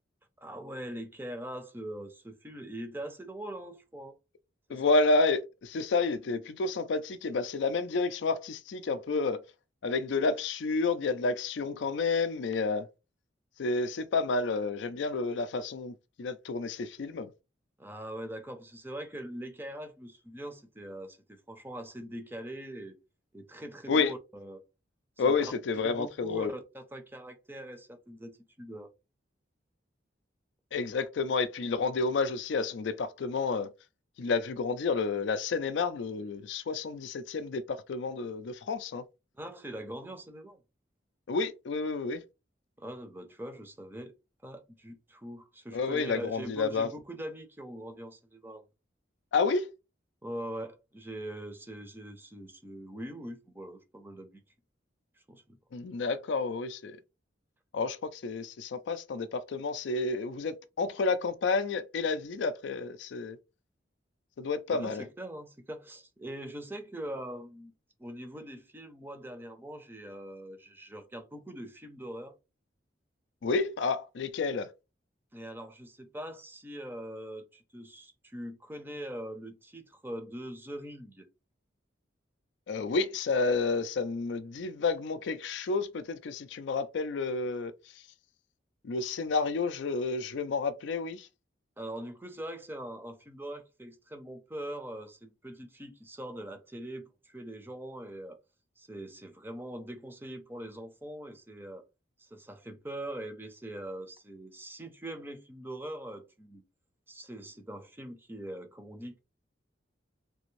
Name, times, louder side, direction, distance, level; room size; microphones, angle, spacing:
voice 1, 0.4-4.2 4.7-5.0 17.8-23.0 23.3-24.6 25.2-25.5 25.8-28.9 39.3-40.6 42.8-44.1 44.4-48.6 50.2-54.4 55.2-55.6 64.7-67.7 68.0-72.4 75.3-81.3 91.8-98.4 98.8-101.8 102.2-106.6 107.1-109.2, right 1 dB, 10° right, 0.5 m, -42 dB
voice 2, 4.7-9.4 9.8-12.9 13.6-17.3 23.9-24.1 25.2-26.5 30.7-33.7 34.2-39.0 41.3-42.2 45.7-46.9 49.3-49.7 55.7-57.0 57.7-63.4 64.4-65.0 73.4-74.7 82.7-87.7 88.8-91.3, left 4 dB, 75° left, 0.4 m, -30 dB
3.3 x 2.5 x 3.1 m
head